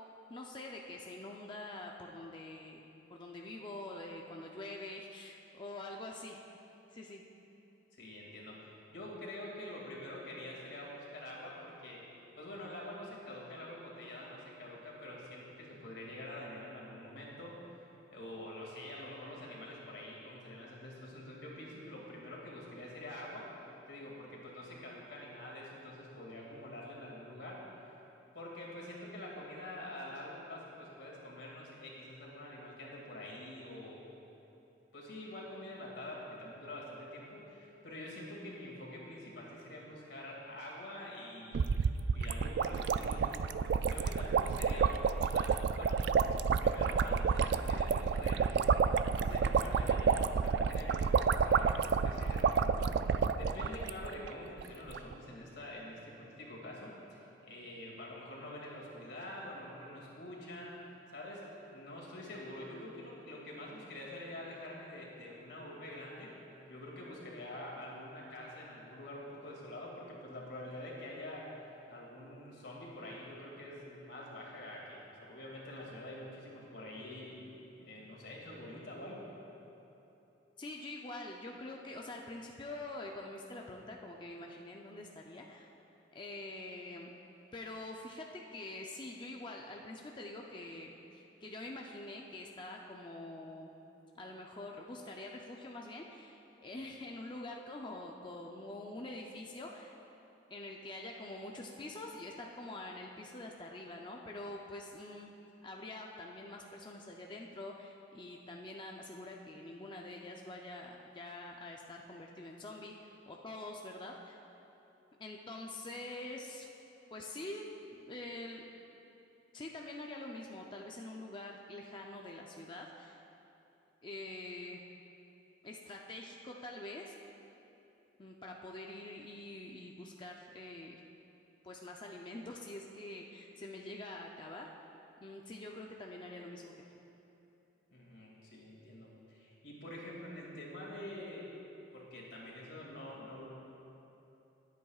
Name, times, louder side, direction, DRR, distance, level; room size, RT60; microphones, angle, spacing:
voice 1, 0.3-2.8 3.1-6.4 6.9-7.2 80.6-85.7 86.1-87.2 87.5-93.7 94.1-100.0 100.5-105.3 105.6-114.4 115.2-116.7 117.1-118.6 119.5-123.2 124.0-124.8 125.6-127.1 128.2-131.0 131.6-134.7 135.2-136.7, left 2 dB, 25° left, 0 dB, 0.5 m, -46 dB
voice 2, 8.0-12.0 12.4-17.5 18.1-23.5 23.9-27.6 28.3-34.0 34.9-41.7 42.1-43.3 43.9-45.0 45.3-46.1 46.6-48.6 49.0-60.7 61.1-61.5 61.7-66.3 66.7-71.5 71.9-77.4 77.8-79.3 137.9-141.5 141.9-143.5, left 1 dB, 85° left, -3 dB, 2.3 m, -46 dB
water bubbles in bottle, 41.5-54.3 54.6-54.7 54.9-55.1, right 6 dB, 70° right, 0.3 m, -30 dB
19.5 x 8.3 x 2.4 m, 3.0 s
head